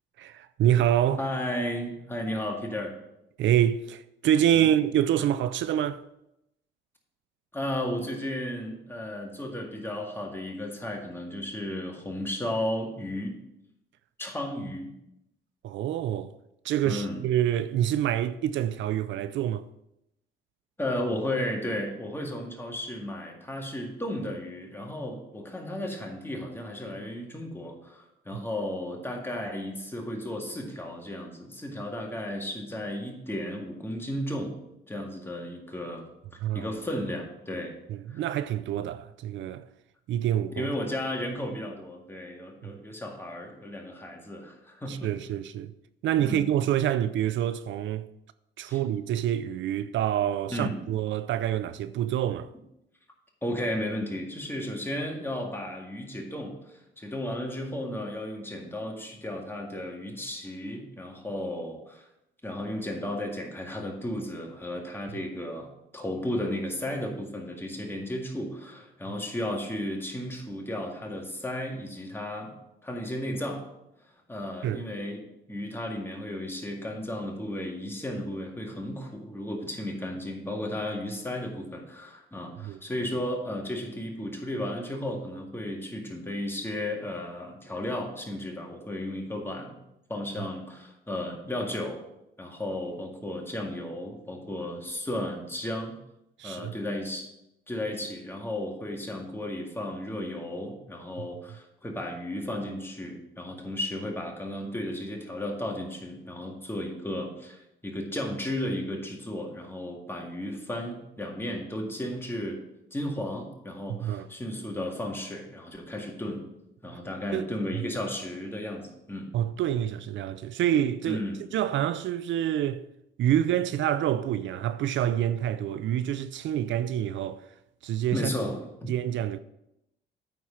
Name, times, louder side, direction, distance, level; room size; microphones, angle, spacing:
voice 1, 0.2-1.2 3.4-6.0 15.6-16.3 16.6-19.7 36.4-36.7 37.9-39.6 40.1-40.7 42.6-42.7 44.9-45.7 46.0-48.1 48.6-52.5 74.6-74.8 82.6-82.8 96.4-96.7 113.9-114.3 116.9-117.0 117.3-117.5 117.7-117.8 119.3-121.2 121.5-122.8 123.2-127.4 127.8-128.3 128.9-129.4, right 11 dB, 70° right, 0.4 m, -27 dB
voice 2, 1.2-2.9 4.6-4.7 7.5-13.4 14.2-14.9 16.9-17.2 20.8-34.5 34.9-36.0 36.3-37.8 38.1-38.2 40.6-45.1 46.2-46.5 48.7-48.8 50.5-50.8 53.4-62.0 62.4-72.5 72.8-73.6 74.3-75.2 75.5-89.8 90.1-92.0 92.4-96.0 96.4-97.3 97.7-112.6 112.9-116.4 116.8-119.4 121.1-121.4 128.1-128.9, left 1 dB, 10° left, 2.0 m, -34 dB
9.3 x 4.3 x 5.6 m
cardioid pair, 90°, 20 cm